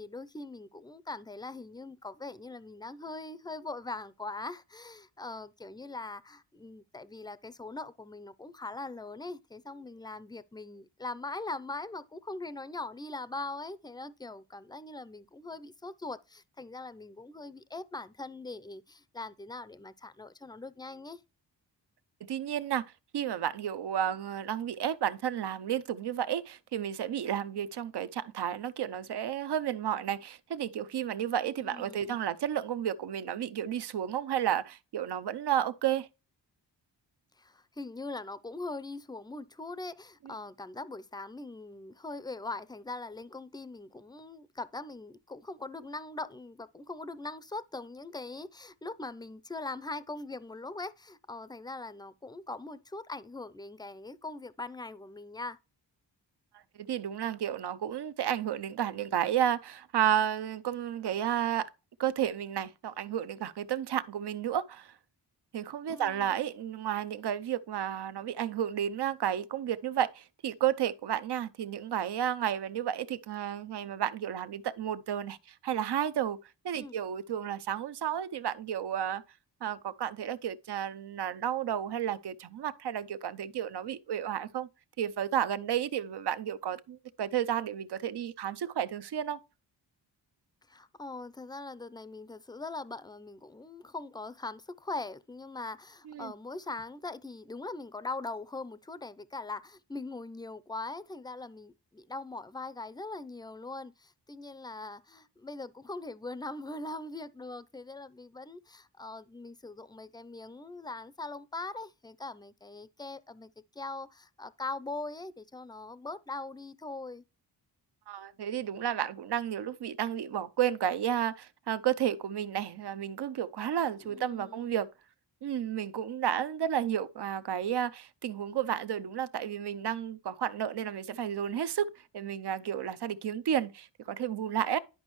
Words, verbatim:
Thì đôi khi mình cũng cảm thấy là hình như có vẻ như là mình đang hơi hơi vội vàng quá. Ờ, kiểu như là, ừm, tại vì là cái số nợ của mình nó cũng khá là lớn ấy, thế xong mình làm việc mình làm mãi, làm mãi mà cũng không thấy nó nhỏ đi là bao ấy. Thế là, kiểu, cảm giác như là mình cũng hơi bị sốt ruột, thành ra là mình cũng hơi bị ép bản thân để làm thế nào để mà trả nợ cho nó được nhanh ấy. Tuy nhiên nha, khi mà bạn, kiểu, ờ, đang bị ép bản thân làm liên tục như vậy ấy, thì mình sẽ bị làm việc trong cái trạng thái nó, kiểu, nó sẽ hơi mệt mỏi này. Thế thì, kiểu, khi mà như vậy ấy thì bạn có thấy Ừm. rằng là chất lượng công việc của mình nó bị, kiểu, đi xuống không? Hay là, kiểu, nó vẫn, ơ, ô kê? Hình như là nó cũng hơi đi xuống một chút ấy. Ừm. Ờ, cảm giác buổi sáng mình hơi uể oải, thành ra là lên công ty mình cũng cảm giác mình cũng không có được năng động và cũng không có được năng suất giống những cái lúc mà mình chưa làm hai công việc một lúc ấy. Ờ, thành ra là nó cũng có một chút ảnh hưởng đến cái công việc ban ngày của mình nha. Thế thì đúng là, kiểu, nó cũng sẽ ảnh hưởng đến cả những cái, a, à, công cái, a, cơ thể mình này, xong ảnh hưởng đến cả cái tâm trạng của mình nữa. Thì không biết rằng là Ừm. ấy, ngoài những cái việc mà nó bị ảnh hưởng đến, a, cái công việc như vậy, thì cơ thể của bạn nha, thì những cái, a, ngày mà như vậy thì, à, ngày mà bạn, kiểu, làm đến tận một giờ này, hay là hai giờ, thế thì, Ừm. kiểu, thường là sáng hôm sau ấy thì bạn, kiểu, ờ, ờ, có cảm thấy là, kiểu, chà là đau đầu hay là, kiểu, chóng mặt hay là, kiểu, cảm thấy, kiểu, nó bị uể oải không? Thì với cả gần đây ấy thì b bạn, kiểu, có cái thời gian để mình có thể đi khám sức khỏe thường xuyên không? Ờ, thật ra là đợt này mình thật sự rất là bận và mình cũng không có khám sức khỏe. Nhưng mà, Ừm. ờ, mỗi sáng dậy thì đúng là mình có đau đầu hơn một chút này, với cả là mình ngồi nhiều quá ấy, thành ra là mình bị đau mỏi vai gáy rất là nhiều luôn. Tuy nhiên là bây giờ cũng không thể vừa nằm vừa làm việc được, thế nên là mình vẫn, ờ, mình sử dụng mấy cái miếng dán Salonpas ấy, với cả mấy cái ke à, mấy cái keo, ờ, cao bôi ấy để cho nó bớt đau đi thôi. Ờ, thế thì đúng là bạn cũng đang nhiều lúc bị đang bị bỏ quên cái, a, a, cơ thể của mình này, và mình cứ, kiểu, quá là chú tâm vào công Ừm. việc. Ừm, mình cũng đã rất là hiểu, à, cái, a, tình huống của bạn rồi. Đúng là tại vì mình đang có khoản nợ nên là mình sẽ phải dồn hết sức để mình, à, kiểu, làm sao để kiếm tiền để có thể bù lại á.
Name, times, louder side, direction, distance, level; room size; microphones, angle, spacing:
voice 1, 0.0-21.2 31.6-32.2 37.4-55.6 65.9-66.3 76.7-77.0 90.7-113.5 113.8-117.2 124.0-124.7, left 3 dB, 10° left, 0.5 m, -41 dB
voice 2, 22.3-22.8 23.1-36.1 56.8-61.7 62.0-64.9 65.5-76.4 76.6-79.2 79.6-84.7 85.0-89.4 96.1-96.3 118.1-124.9 125.4-134.8, right 10 dB, 65° right, 0.7 m, -32 dB
11.0 x 5.2 x 3.1 m
cardioid pair, 80°, 43 cm